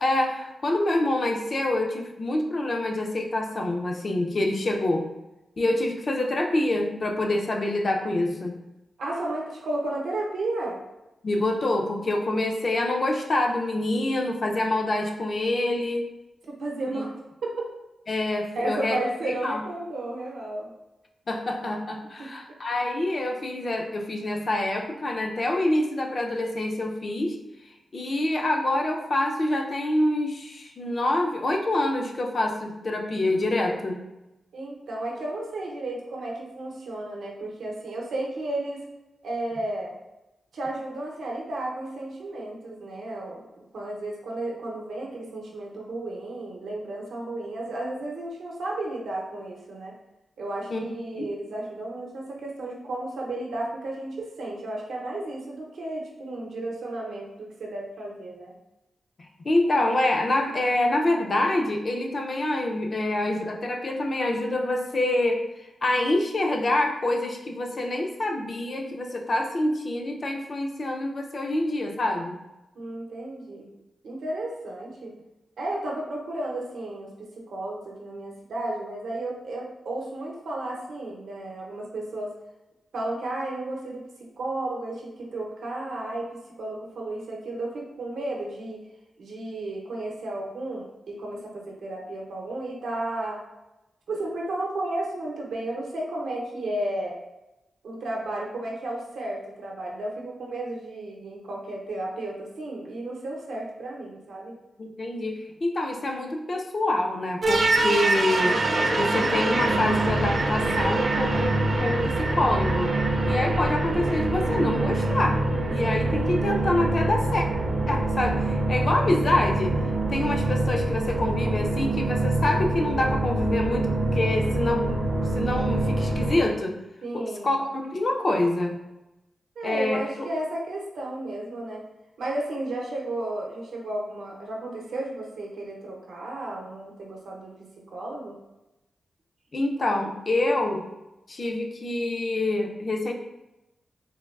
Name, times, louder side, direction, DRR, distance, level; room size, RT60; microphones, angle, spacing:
voice 1, 0.0-5.1 5.6-8.6 11.2-16.1 18.1-19.0 19.3-19.6 21.3-27.4 27.9-34.0 50.7-50.9 51.1-51.3 59.4-72.4 104.8-108.6 108.9-112.9 113.3-115.4 115.7-117.4 117.9-119.7 120.1-125.0 125.3-126.8 127.1-128.8 129.6-130.3 139.5-140.8 141.3-143.1, left 1 dB, 45° left, 3 dB, 0.4 m, -26 dB
voice 2, 9.0-10.8 16.5-17.1 18.5-20.7 22.2-22.3 34.5-38.8 39.2-39.9 40.5-49.9 50.4-58.5 72.8-73.7 74.0-75.1 75.6-82.3 82.9-84.0 84.4-88.8 89.2-93.4 94.1-97.2 97.8-104.5 127.0-127.5 129.6-131.8 132.2-138.4, right 2 dB, 85° right, -2 dB, 0.7 m, -33 dB
sound 1, 107.4-126.4, right 2 dB, 50° right, 0.3 m, -25 dB
3.4 x 2.2 x 2.3 m, 0.96 s
cardioid pair, 85°, 0 cm